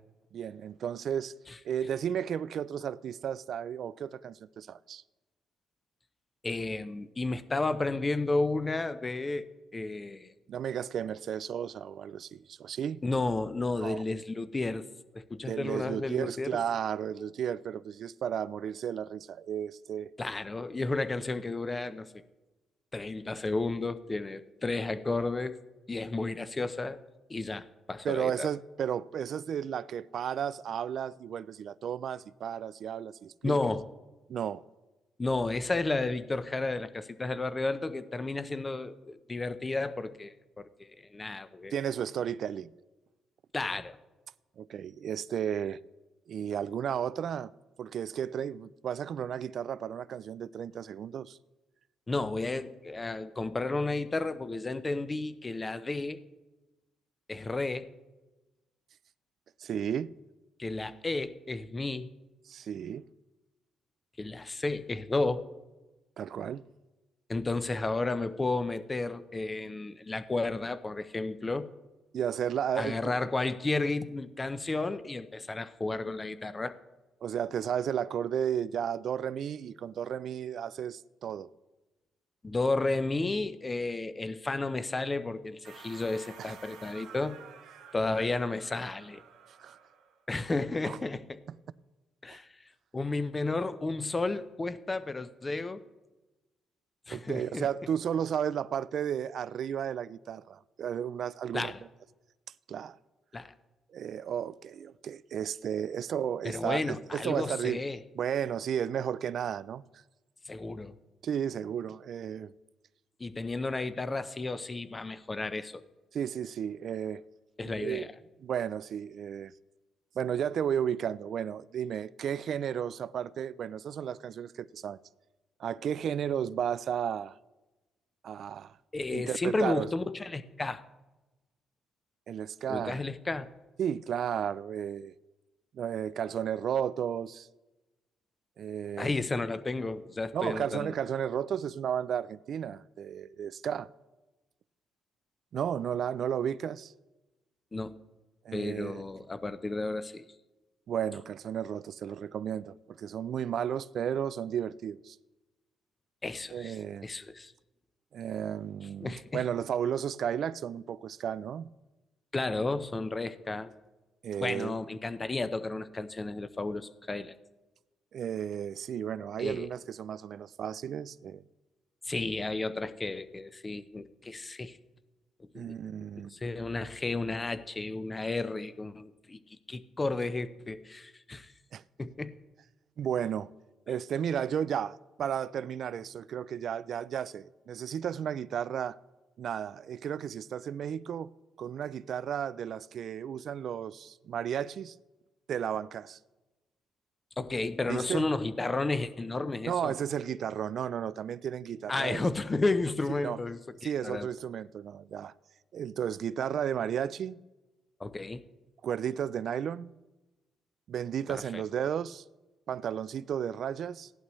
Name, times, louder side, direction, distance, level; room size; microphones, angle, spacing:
voice 1, 0.3-1.3 1.6-5.0 10.5-13.0 13.8-14.0 15.5-20.1 28.0-33.6 34.3-34.6 41.7-42.7 44.6-45.8 46.3-47.5 47.8-51.4 59.6-60.1 62.5-63.1 66.2-66.6 72.1-73.2 77.2-81.5 86.4-86.5 89.6-89.8 90.8-91.0 91.5-91.6 97.1-101.7 102.7-103.0 103.9-107.8 108.2-110.0 111.2-112.5 116.1-117.2 117.8-118.1 118.4-119.5 120.2-125.0 125.6-127.4 128.2-128.7 129.1-129.9 132.3-133.0 133.8-135.1 135.7-137.5 138.6-139.2 140.3-143.9 145.5-146.9 148.4-149.0 150.9-155.2 156.5-157.1 158.1-161.7 164.2-164.8 168.1-171.4 175.5-176.3 181.7-181.8 183.0-183.5 183.9-189.0 189.4-191.3 191.6-194.9 195.5-196.2 197.9-198.2 199.6-202.2 203.2-203.4 203.8-205.3 205.7-207.4 208.8-210.0 210.9-212.2 212.7-214.1, right 9 dB, 65° right, 0.3 m, -33 dB
voice 2, 6.4-10.3 13.0-14.9 15.1-16.5 20.2-22.1 22.9-25.6 25.9-27.0 27.3-28.5 33.4-33.9 35.2-41.7 43.5-44.0 52.1-56.2 57.3-57.9 60.6-62.1 64.2-65.5 67.3-71.7 72.7-76.8 82.4-87.4 87.9-89.2 90.3-91.4 92.2-92.5 92.9-95.8 97.1-97.7 101.5-101.8 103.3-103.5 106.4-108.0 110.5-110.9 113.2-115.8 117.6-118.1 128.9-130.8 132.7-133.5 139.0-140.9 147.7-148.0 148.5-150.2 156.2-156.8 157.0-157.5 159.0-159.4 162.3-163.7 164.4-167.3 169.4-169.7 172.1-174.8 175.5-175.8 176.3-179.4 179.7-181.5 182.0-182.3 197.4-199.9 201.9-204.3 208.0-208.4 211.3-211.6, left 3 dB, 25° left, 0.7 m, -32 dB
sound 1, 85.6-90.2, right 6 dB, 90° right, 1.8 m, -51 dB
16.5 x 11.5 x 3.1 m
cardioid pair, 90°, 0 cm